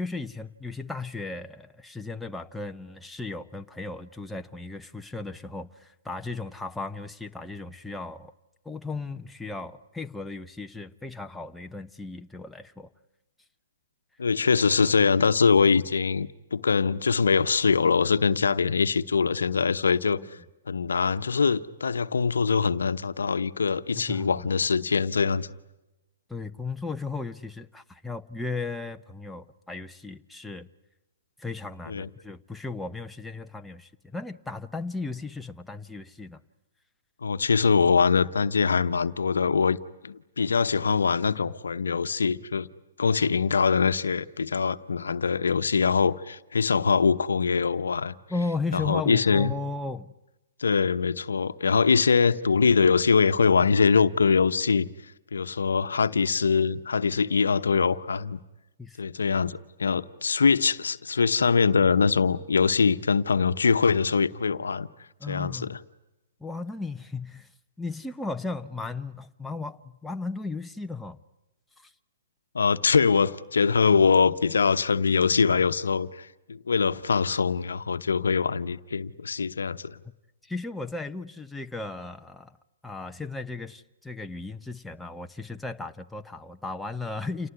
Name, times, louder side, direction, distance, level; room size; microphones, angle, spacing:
voice 1, 0.0-8.3 8.6-12.9 20.1-20.3 23.9-24.5 26.3-30.7 31.4-36.4 48.3-50.1 58.8-59.0 65.2-65.8 66.4-67.5 67.8-71.2 71.8-71.9 80.4-82.5 82.8-87.5, left 3 dB, 5° left, 0.9 m, -36 dB
voice 2, 14.2-20.2 20.7-25.5 31.9-32.1 37.2-39.8 40.0-42.7 43.0-48.1 48.7-49.5 50.6-54.9 55.3-58.4 59.0-64.9 65.3-65.8 72.5-80.0, left 5 dB, 85° left, 1.0 m, -23 dB
28.5 x 19.0 x 9.7 m
hypercardioid pair, 130°, 0 cm